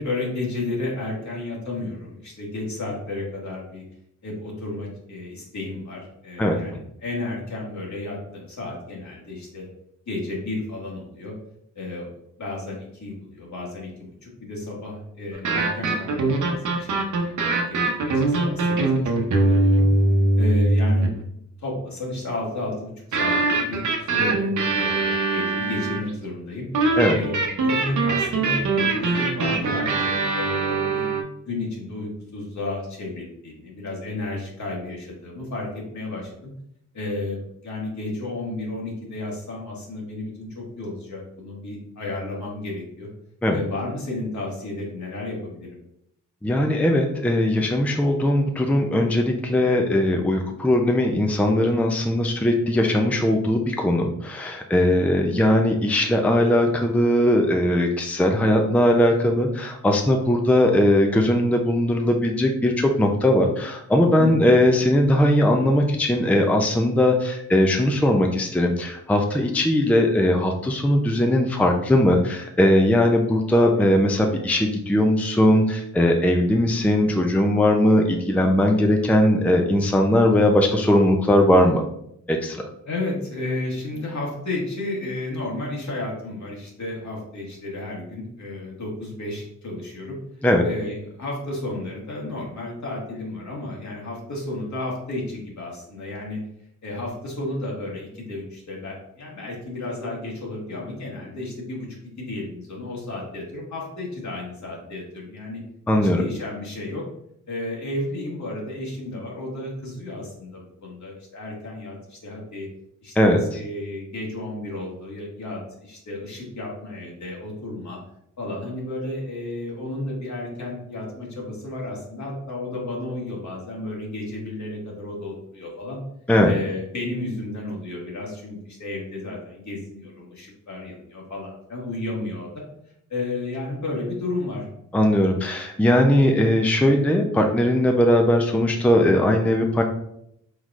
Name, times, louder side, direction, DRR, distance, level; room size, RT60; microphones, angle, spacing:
voice 1, 0.0-3.8 4.2-9.7 10.1-11.3 11.7-12.1 12.4-18.9 19.2-19.9 20.4-21.1 21.6-24.5 24.8-26.7 27.1-29.9 30.3-31.1 31.5-36.5 36.9-43.1 43.5-45.8 54.8-55.0 64.2-64.7 73.8-74.0 82.8-90.2 90.6-96.4 96.8-105.6 106.1-107.0 107.5-112.7 113.0-118.0 118.4-126.0 126.4-132.5 133.1-134.7, left 2 dB, 65° left, -3 dB, 1.7 m, -32 dB
sound 1, 15.3-21.2 23.1-26.1 26.7-31.2, right 2 dB, 70° right, 0.8 m, -22 dB
voice 2, 46.4-81.8 82.3-82.6 90.4-90.7 105.9-106.2 113.2-113.4 126.3-126.5 134.9-139.8, left 1 dB, 5° left, 3 dB, 0.5 m, -19 dB
4.7 x 4.1 x 2.4 m, 0.74 s
cardioid pair, 90°, 31 cm